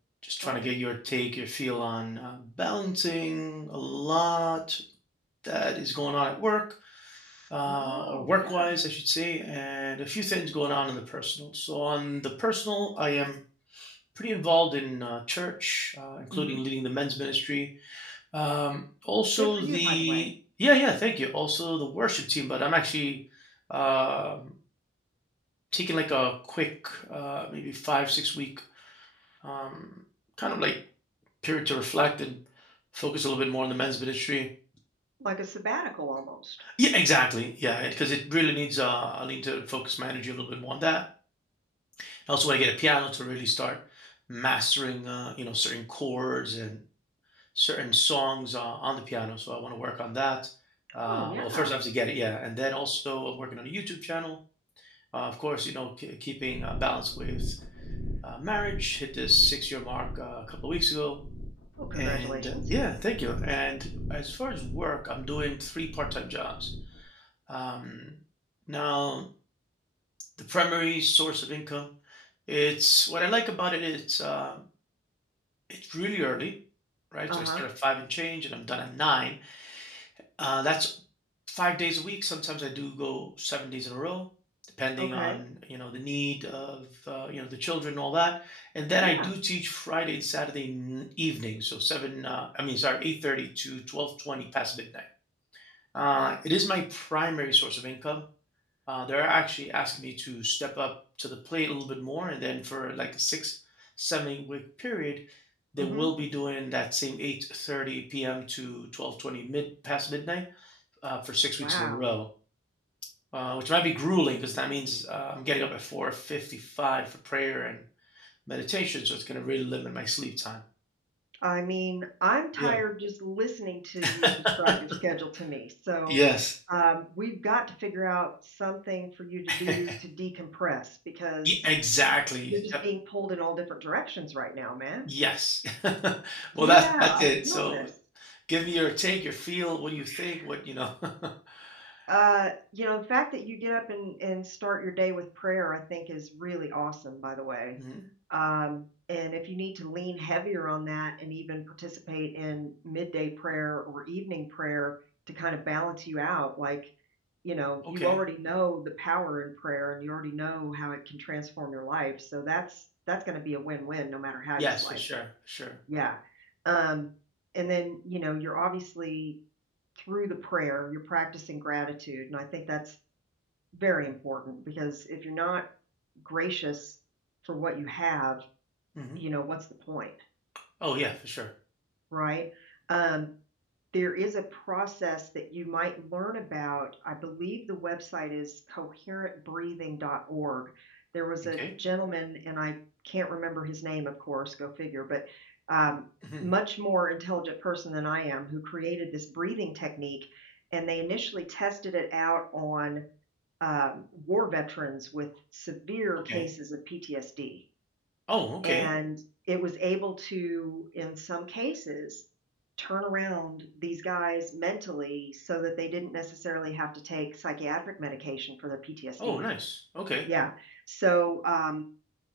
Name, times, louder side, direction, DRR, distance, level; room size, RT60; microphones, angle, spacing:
voice 1, 0.2-4.8 5.4-13.4 13.7-20.3 20.6-24.5 25.7-28.5 28.8-29.1 29.4-29.9 30.4-30.8 31.4-34.5 36.6-41.0 42.0-46.8 47.5-50.4 50.9-54.4 55.1-57.5 58.2-61.2 61.9-68.2 68.7-69.3 70.5-74.6 75.7-76.5 77.1-80.1 80.4-80.9 81.5-84.3 84.8-95.1 95.5-98.2 98.9-100.9 101.2-105.4 105.7-110.8 111.0-112.2 113.3-117.8 118.2-120.6 122.6-122.7 124.0-124.7 126.1-126.5 129.5-130.0 131.4-132.8 135.0-137.9 138.2-140.9 141.5-142.1 147.8-148.0 157.8-158.2 164.6-165.8 179.0-179.2 180.8-181.5 191.6-191.7 196.3-196.4 206.3-206.4 208.3-208.9 219.2-220.3, equal, 5° left, -1 dB, 0.4 m, -30 dB
voice 2, 7.7-8.7 16.3-16.6 19.4-20.3 35.2-36.6 51.1-51.7 61.8-62.6 77.3-77.6 85.0-85.4 89.0-89.3 105.8-106.1 111.6-112.0 121.4-124.3 124.6-124.7 125.0-126.2 126.7-130.9 131.1-131.5 132.5-135.1 136.6-137.9 140.1-140.5 142.1-147.8 148.3-148.8 149.1-154.9 155.4-156.8 157.4-162.6 163.1-165.0 165.9-166.2 166.6-167.1 167.5-169.3 170.1-172.9 173.7-175.6 176.3-176.9 177.5-178.4 179.1-179.6 179.9-180.1 182.1-183.3 183.9-192.7 193.0-196.0 196.4-203.0 203.6-205.3 205.5-207.6 208.6-209.1 209.5-212.2 212.8-219.4 220.2-221.8, right 3 dB, 60° right, 5 dB, 0.6 m, -31 dB
sound 1, 56.4-67.0, equal, 85° left, 1.0 m, -37 dB
5.7 x 3.2 x 2.3 m, 0.36 s
head